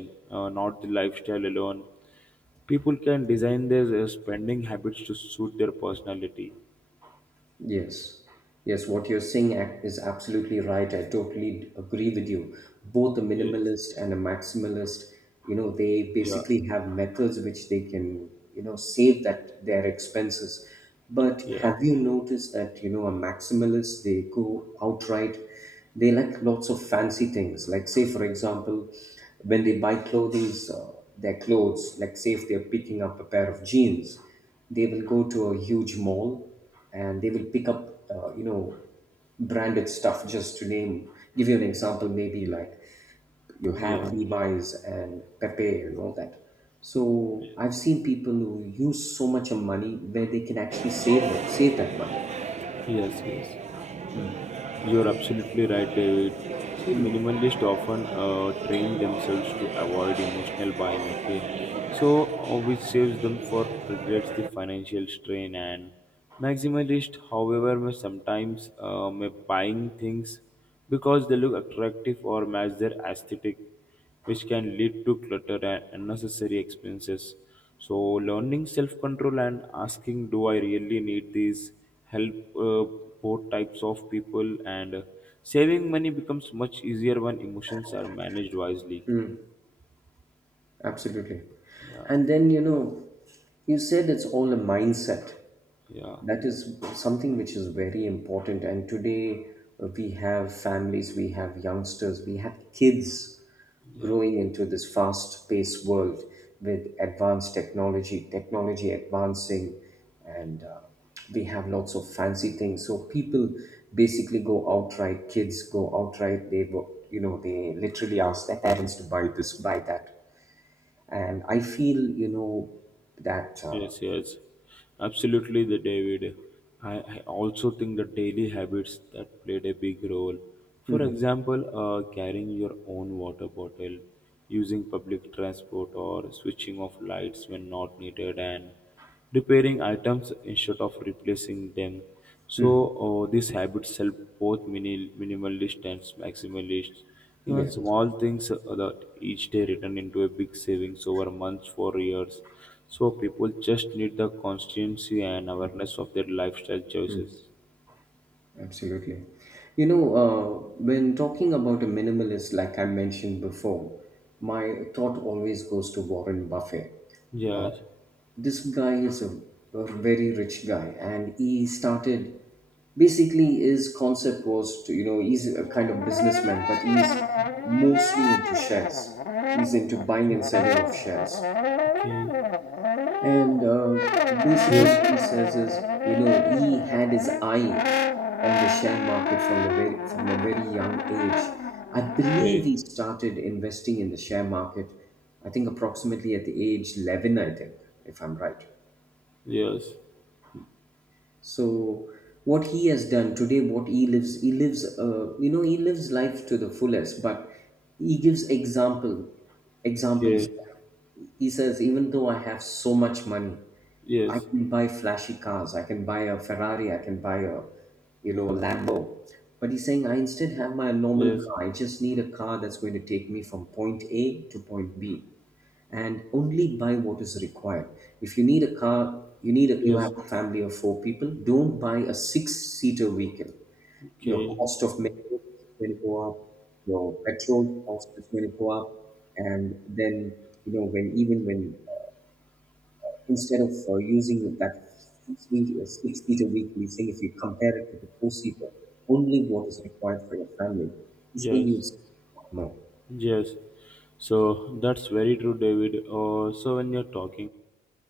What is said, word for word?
uh, not the lifestyle alone. People can design their uh, spending habits to suit their personality. Yes. Yes, what you're saying ac- is absolutely right. I totally agree with you. Both the Yes. minimalist and a maximalist, you know, they Yeah. basically have methods which they can, you know, save that their expenses. But Yeah. have you noticed that, you know, a maximalist, they go outright, they like lots of fancy things. Like, say, for example, when they buy clothing, uh, their clothes, like, say, if they're picking up a pair of jeans, they will go to a huge mall and they will pick up uh, you know branded stuff. Just to name give you an example, maybe like you have Yeah. Levi's and Pepe and all that. So I've seen people who use so much of money where they can actually save it, save that money. Yes. Yes. You're absolutely right, David. See, minimalists often uh, train themselves to avoid emotional buying. Okay, so uh, which saves them for regrets the financial strain. And maximalist, however, may sometimes uh, may buying things because they look attractive or match their aesthetic, which can lead to clutter and unnecessary expenses. So, learning self control and asking, do I really need these, help uh, both types of people, and uh, saving money becomes much easier when emotions are managed wisely. Absolutely. Yeah, And then, you know you said it's all a mindset. yeah, That is something which is very important. And today uh, we have families, we have youngsters, we have kids yeah, growing into this fast paced world with advanced technology, technology advancing, and uh, we have lots of fancy things. So people basically go outright, kids go outright, they go, you know, they literally ask their parents to buy this, buy that. And I feel, you know, that. Uh, yes, yes, absolutely, the David. I, I also think the daily habits that played a big role. For example, uh, carrying your own water bottle, using public transport, or switching off lights when not needed, and repairing items instead of replacing them. So, uh, these habits help both mini- minimalist and maximalists. Even yes. small things uh, that each day return into a big savings over months for years. So people just need the constancy and awareness of their lifestyle choices. Absolutely. You know, uh, when talking about a minimalist, like I mentioned before, my thought always goes to Warren Buffett. Uh, Yes, this guy is a, a very rich guy, and he started basically his concept was to, you know, he's a kind of businessman, but he's mostly into shares. He's into buying and selling of shares. okay, And uh, basically, what he yes, says is, you know, he had his eye on the share market from the very from a very young age. I believe okay, he started investing in the share market. I think approximately at the age eleven. I think, if I'm right. yes, So what he has done today, what he lives, he lives, uh, you know, he lives life to the fullest. But he gives example examples. okay, He says, even though I have so much money, I yes, can buy flashy cars. I can buy a Ferrari. I can buy a, you know, a Lambo. But he's saying I instead have my normal yes, car. I just need a car that's going to take me from point A to point B, and only buy what is required. If you need a car, you need a, you have yes, a family of four people. Don't buy a six-seater vehicle. Your okay, cost of maintenance is going to go up. Your petrol cost is going to go up, and then you know when even when instead of uh, using that six-seater six-seater vehicle, he's saying if you compare it to the four-seater, only what is required for your family, he's saying you yes. save a lot more. Yes, so that's very true, David. Uh, so when you're talking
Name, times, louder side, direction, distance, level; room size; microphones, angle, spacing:
voice 1, 0.0-1.8 2.7-6.5 13.4-13.6 16.2-16.5 21.5-21.6 43.8-44.1 52.9-53.6 54.8-56.4 56.8-65.9 66.4-70.4 70.9-73.5 74.3-77.3 77.9-81.7 82.1-82.9 83.2-85.0 85.4-89.0 91.9-92.1 95.9-96.2 103.9-104.1 123.7-124.3 124.7-126.3 126.8-130.4 130.9-134.0 134.5-138.7 139.3-142.0 142.5-144.1 144.4-146.9 147.5-148.9 149.2-157.3 167.3-167.8 180.3-180.4 182.0-182.3 184.7-184.9 192.4-192.6 199.4-199.9 210.2-210.5 214.1-214.4 221.1-221.4 229.8-230.0 234.0-234.5 251.4-251.7 253.1-253.5 253.8-257.5, left 1 dB, 5° left, 1.1 m, -28 dB
voice 2, 7.6-8.2 8.7-15.1 15.4-18.3 18.5-20.8 21.1-34.2 34.7-36.4 36.9-38.8 39.4-43.1 43.6-46.3 46.8-52.2 53.7-53.8 54.1-54.4 56.9-57.2 66.3-66.4 87.7-88.4 89.1-89.4 90.8-93.1 93.7-95.4 96.2-99.5 99.8-103.4 103.9-106.2 106.6-109.8 110.2-110.8 111.2-120.1 121.1-122.7 123.2-123.9 130.9-131.1 139.0-139.1 142.6-142.8 147.5-147.7 155.6-155.7 157.1-157.2 158.5-164.0 164.4-166.9 167.5-167.7 168.4-169.4 169.7-172.4 173.0-177.3 177.6-179.1 179.5-181.4 183.2-187.9 188.4-191.5 191.9-194.9 195.4-197.8 198.0-198.6 200.5-200.6 201.4-202.2 202.5-207.6 208.0-209.3 209.8-210.5 211.2-213.6 214.3-217.7 218.2-219.1 219.6-225.2 225.9-227.9 228.2-233.5 234.2-235.4 235.8-236.4 236.9-238.0 238.3-238.9 239.4-240.3 240.7-242.1 243.0-244.8 245.3-247.8 248.2-248.7 249.1-250.9 251.3-251.9 252.4-252.8, right 2 dB, 15° right, 1.2 m, -27 dB
sound 1, 50.7-64.5, right 6 dB, 35° right, 0.7 m, -33 dB
Brass instrument, 175.6-180.1 180.3-192.5, left 7 dB, 55° left, 1.2 m, -26 dB
25.0 x 23.0 x 7.6 m
cardioid pair, 90°, 20 cm